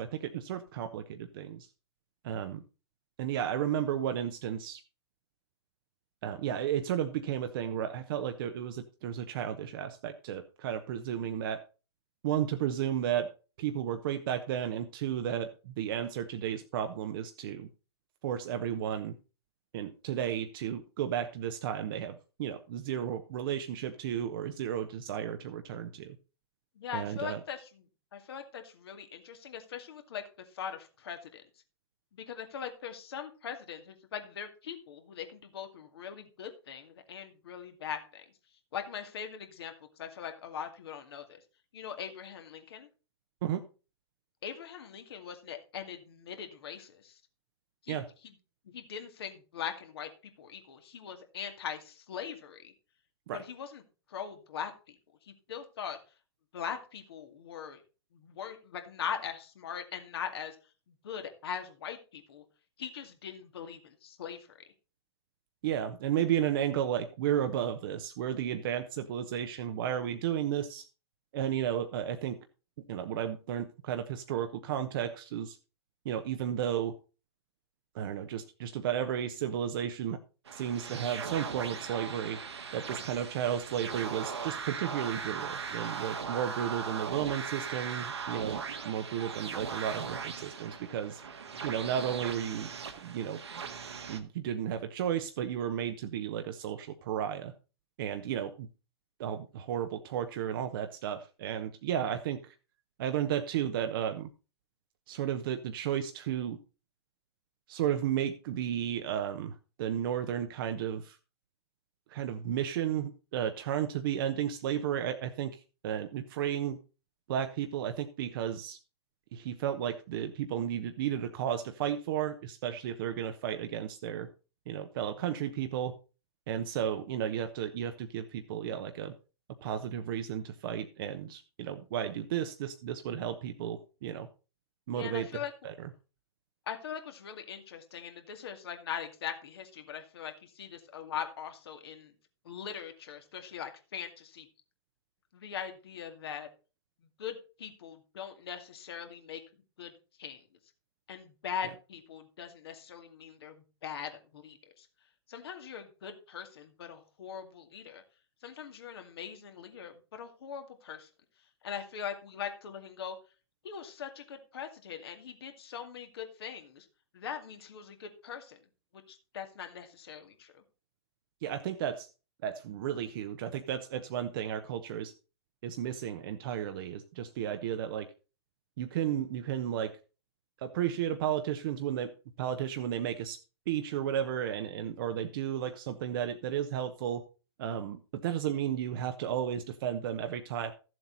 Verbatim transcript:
I think it sort of complicated things. Um, and yeah, I remember one instance. Um, yeah, it sort of became a thing where I felt like there, it was a, there was a childish aspect to kind of presuming that, one, to presume that people were great back then, and two, that the answer to today's problem is to force everyone in today to go back to this time they have, you know, zero relationship to or zero desire to return to. Yeah, I and, feel like uh, that's I feel like that's really interesting, especially with like the thought of presidents. Because I feel like there's some presidents, it's just like they're people who they can do both really good things and really bad things. Like my favorite example, because I feel like a lot of people don't know this. You know Abraham Lincoln? mhm, Abraham Lincoln was an, an admitted racist. He Yeah. he he didn't think black and white people were equal. He was anti-slavery, but Right. he wasn't pro-black people. He still thought black people were were like not as smart and not as good as white people. He just didn't believe in slavery. Yeah, and maybe in an angle like we're above this, we're the advanced civilization. Why are we doing this? And you know, I I think you know what I've learned from kind of historical context is, you know, even though I don't know, just just about every civilization seems to have some form of slavery, that this kind of chattel slavery was just particularly brutal, and like more brutal than the Roman system, you know, more brutal than like a lot of different systems, because you know, not only were you, you know, you you didn't have a choice, but you were made to be like a social pariah, and you know, all the horrible torture and all that stuff. And yeah, I think I learned that too, that um, sort of the the choice to sort of make the um, the northern kind of kind of mission uh, turn to be ending slavery. I, I think uh, freeing black people. I think because he felt like the people needed needed a cause to fight for, especially if they're going to fight against their you know fellow country people. And so you know you have to you have to give people yeah like a a positive reason to fight, and you know why do this this this would help people you know Yeah, and I motivate feel them like better. I feel like what's really interesting, and this is like not exactly history, but I feel like you see this a lot also in literature, especially like fantasy. The idea that good people don't necessarily make good kings, and Yeah. bad people doesn't necessarily mean they're bad leaders. Sometimes you're a good person, but a horrible leader. Sometimes you're an amazing leader, but a horrible person. And I feel like we like to look and go, he was such a good president and he did so many good things. That means he was a good person, which that's not necessarily true. Yeah, I think that's that's really huge. I think that's that's one thing our culture is is missing entirely, is just the idea that like you can you can like appreciate a politicians when they politician when they make a speech or whatever, and and or they do like something that it, that is helpful. Um, but that doesn't mean you have to always defend them every time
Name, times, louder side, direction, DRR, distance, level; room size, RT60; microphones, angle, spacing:
voice 1, 0.0-1.7 2.2-2.6 3.2-4.8 6.2-11.6 12.2-13.3 13.6-17.7 18.2-19.2 19.7-26.2 26.9-27.4 43.4-43.6 47.9-48.0 53.3-53.4 65.6-70.9 71.3-72.4 72.9-75.6 76.0-77.0 77.9-80.2 80.5-82.4 82.7-91.2 91.6-92.7 93.0-93.4 94.1-97.5 98.0-98.7 99.2-102.5 103.0-104.3 105.1-106.6 107.7-111.2 112.1-116.8 117.3-118.8 119.3-124.3 124.7-125.9 126.5-129.1 129.6-134.3 134.9-135.9 171.4-172.1 172.4-175.1 175.6-178.1 178.8-179.9 180.6-182.1 182.4-183.4 183.7-187.2 187.6-190.7, right 10 dB, 55° right, 7 dB, 1.1 m, -33 dB
voice 2, 26.8-27.9 28.1-31.4 32.1-38.3 38.7-41.4 41.7-42.9 44.4-47.2 47.8-48.3 48.6-50.1 50.4-52.7 53.3-53.8 54.1-55.0 55.2-56.0 56.5-57.8 58.1-60.6 60.9-62.4 62.8-64.5 134.9-135.5 136.7-142.1 142.4-144.5 145.3-146.5 147.2-149.4 149.8-149.9 150.2-150.4 151.1-154.9 155.3-158.0 158.4-161.1 161.6-163.2 163.6-166.9 167.1-168.6 168.9-170.6, left 8 dB, 65° left, 6 dB, 2.3 m, -41 dB
sound 1, 80.4-94.2, right 6 dB, 75° right, 1.8 m, -39 dB
14.0 x 7.7 x 4.0 m, 0.33 s
figure-of-eight pair, 105°, 14 cm